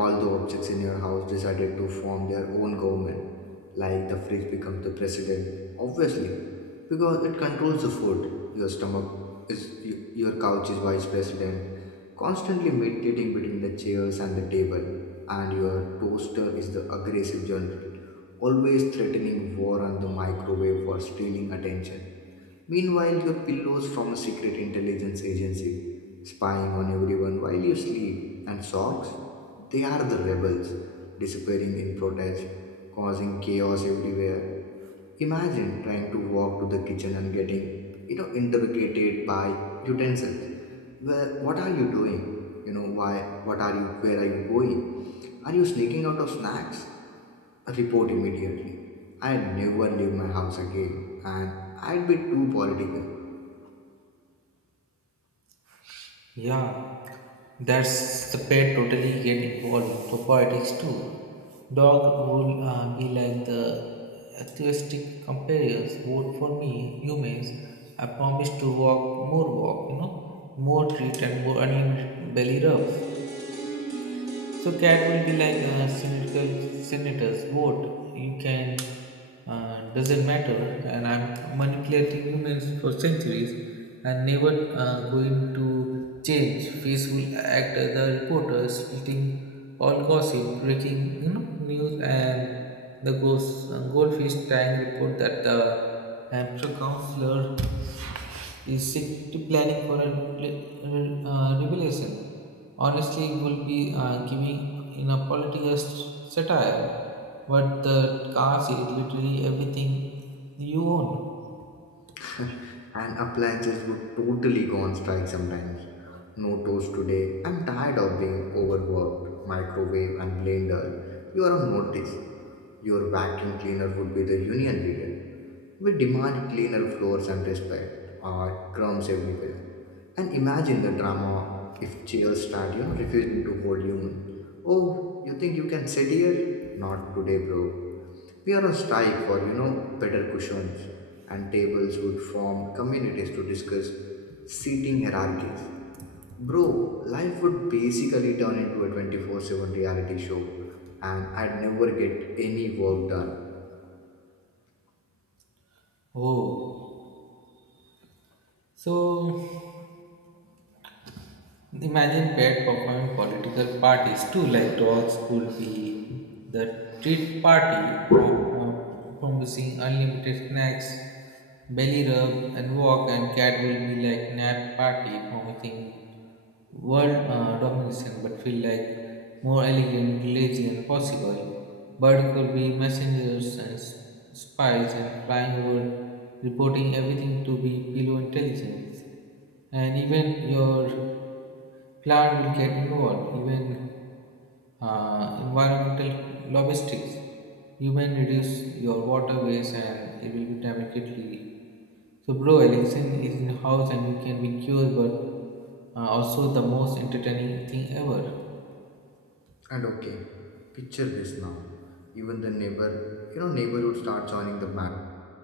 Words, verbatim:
All the objects in your house decided to form their own government, like the fridge becomes the president, obviously, because it controls the food. Your stomach is your couch is vice president, constantly meditating between the chairs and the table, and your toaster is the aggressive general, always threatening war on the microwave for stealing attention. Meanwhile, your pillows from a secret intelligence agency, spying on everyone while you sleep, and socks, they are the rebels, disappearing in protest, causing chaos everywhere. Imagine trying to walk to the kitchen and getting, you know, interrogated by utensils. Where, what are you doing? You know, why? What are you? Where are you going? Are you sneaking out of snacks? Report immediately. I'd never leave my house again, and I'd be too political. Yeah, that's the pet totally get involved to politics too. Dog will uh, be like the atheistic companions. Vote for me, humans. I promise to walk more walk, you know, more treat and more unlimited belly rubs. So cat will be like uh, cynical senators. Vote. You can uh, doesn't matter, and I'm manipulating humans for centuries and never uh, going to change. Face will act as the reporter, splitting all gossip, breaking you know news, and the ghost, uh, goldfish trying report that the Hampshire counselor is sick to planning for a re- uh, revelation. Honestly, it will be uh, giving in a political s- satire, but the cars is literally everything you own. And appliances would totally go on strike sometimes. No toast today. I'm tired of being overworked. Microwave and blender. You are on notice. Your vacuum cleaner would be the union leader. We demand cleaner floors and respect. Or crumbs everywhere. And imagine the drama if chairs start, you know, refusing to hold human. Oh, you think you can sit here? Not today, bro. We are on strike for, you know, better cushions, and tables would form communities to discuss seating hierarchies. Bro, life would basically turn into a twenty-four seven reality show, and I'd never get any work done. Oh, so imagine pet performing political parties too, like dogs could be the treat party, pro- uh, promising unlimited snacks, belly rub and walk, and cat will be like nap party, promising world uh, domination, but feel like more elegant, lazy, and possible. Bird could be messengers and s- spies and flying over, reporting everything to be below intelligence. And even your plant will get involved, even uh, environmental logistics. You may reduce your water waste and it will be dramatically. So, bro, election is in the house and you can be cured, but uh, also the most entertaining thing ever. And okay, picture this now. Even the neighbor, you know, neighborhood start joining the band.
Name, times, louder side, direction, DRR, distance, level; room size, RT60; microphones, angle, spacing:
voice 1, 0.0-3.2 3.7-5.5 5.8-6.4 6.9-8.2 8.5-9.1 9.5-11.6 12.2-14.9 15.3-17.7 18.4-22.0 22.7-25.8 26.4-28.2 28.5-29.1 29.6-30.7 31.2-32.4 33.0-34.5 35.2-37.7 38.1-40.4 41.0-42.2 42.7-44.8 45.4-46.8 47.7-48.7 49.2-51.0 51.2-53.1 112.2-115.8 116.4-119.2 119.4-120.9 121.3-122.2 122.8-125.1 125.8-127.9 128.2-129.6 130.2-131.5 131.8-134.2 134.6-135.0 135.2-136.4 136.8-137.7 138.5-140.7 141.3-143.9 144.5-145.6 146.4-150.5 151.0-153.3 166.1-166.2 168.1-168.6 209.7-210.2 210.8-211.6 212.1-213.0 213.3-214.9, left 2 dB, 80° left, 5 dB, 0.6 m, -26 dB
voice 2, 56.4-56.8 57.1-57.2 57.6-61.1 61.7-63.8 64.3-67.5 68.0-70.2 70.6-72.8 74.6-77.8 78.1-78.9 79.5-83.5 84.0-85.9 86.2-89.3 89.8-92.5 93.0-95.8 96.3-102.2 102.8-104.6 104.9-106.9 107.5-110.0 110.6-111.2 116.1-116.2 132.9-133.0 156.1-156.6 158.9-159.4 161.7-165.9 166.5-166.7 167.0-168.8 169.1-171.0 171.7-176.0 176.7-178.9 179.4-181.5 182.0-183.9 184.3-185.9 186.4-188.8 189.7-190.9 192.1-193.8 194.8-197.0 197.8-201.4 202.3-205.2 205.9-208.3, right 2 dB, 65° right, 5 dB, 0.6 m, -25 dB
sound 1, 72.8-78.7 79.0-79.1, right 3 dB, 15° right, 1.1 m, -36 dB
9.1 x 4.1 x 5.4 m, 2.5 s
head